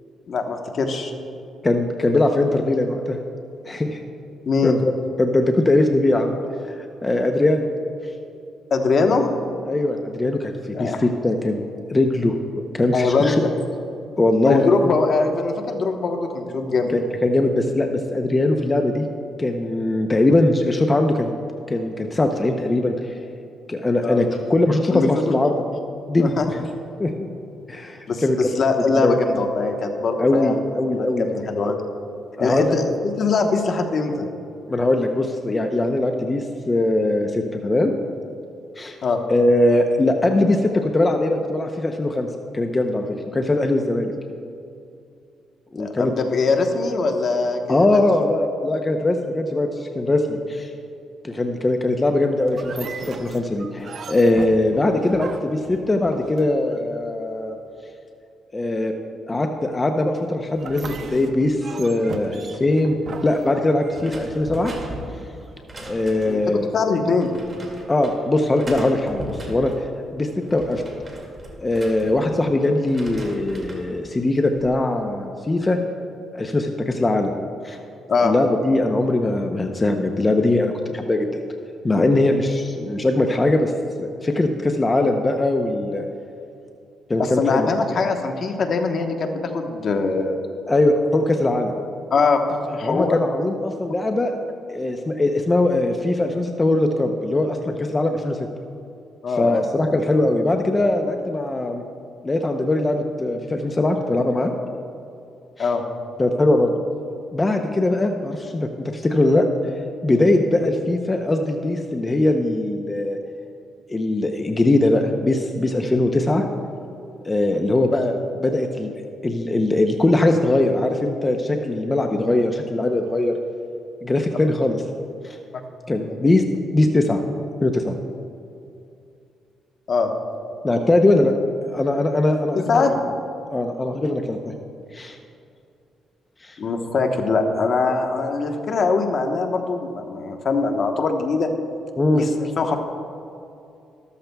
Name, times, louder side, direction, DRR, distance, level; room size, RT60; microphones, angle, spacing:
voice 1, 0.3-1.1 4.5-4.8 8.7-9.3 10.7-11.0 12.9-13.5 14.4-16.9 24.0-24.2 24.9-25.4 26.2-26.5 28.1-30.6 31.0-31.8 32.4-34.3 39.0-39.2 45.8-47.9 66.2-67.3 78.1-78.3 87.2-90.4 92.1-93.2 99.2-99.6 105.6-105.8 126.0-126.1 129.9-130.1 132.5-132.9 136.6-141.5 142.1-142.8, left 4 dB, 55° left, 4 dB, 1.1 m, -22 dB
voice 2, 1.6-3.2 3.6-4.0 4.6-4.9 5.2-6.4 6.6-7.7 9.7-11.6 11.9-13.3 14.2-14.9 16.9-19.1 19.4-21.3 21.7-23.2 23.7-25.5 26.1-26.7 27.0-27.3 27.7-28.4 29.0-29.2 30.2-31.3 32.4-32.8 34.7-37.9 38.8-39.0 39.3-44.1 45.7-46.1 47.7-50.7 51.2-57.6 58.5-58.9 59.3-63.0 63.2-64.7 65.8-66.7 67.9-69.7 70.1-70.8 71.6-75.8 76.3-77.3 77.6-77.8 78.2-81.4 81.8-83.7 84.0-86.0 87.1-87.7 90.7-91.7 92.8-94.3 94.7-98.4 99.4-101.8 102.2-104.5 105.6-105.7 106.2-106.7 107.3-109.5 110.0-113.2 113.9-116.4 117.2-118.9 119.2-123.3 124.0-124.8 125.2-125.4 125.9-126.4 126.7-128.0 130.6-131.3 131.7-132.8 133.5-134.5 134.9-135.2 136.4-136.6 142.0-142.2, left 2 dB, 25° left, 4 dB, 0.7 m, -21 dB
sound 1, 52.5-56.8 60.5-65.6, right 5 dB, 55° right, 0.6 m, -38 dB
door locked, 64.0-66.5 67.2-68.2 68.6-69.8 70.3-72.5 72.8-73.9 74.3-74.8, right 1 dB, 25° right, 2.2 m, -38 dB
13.5 x 13.0 x 2.3 m, 2.6 s
cardioid pair, 90°, 0 cm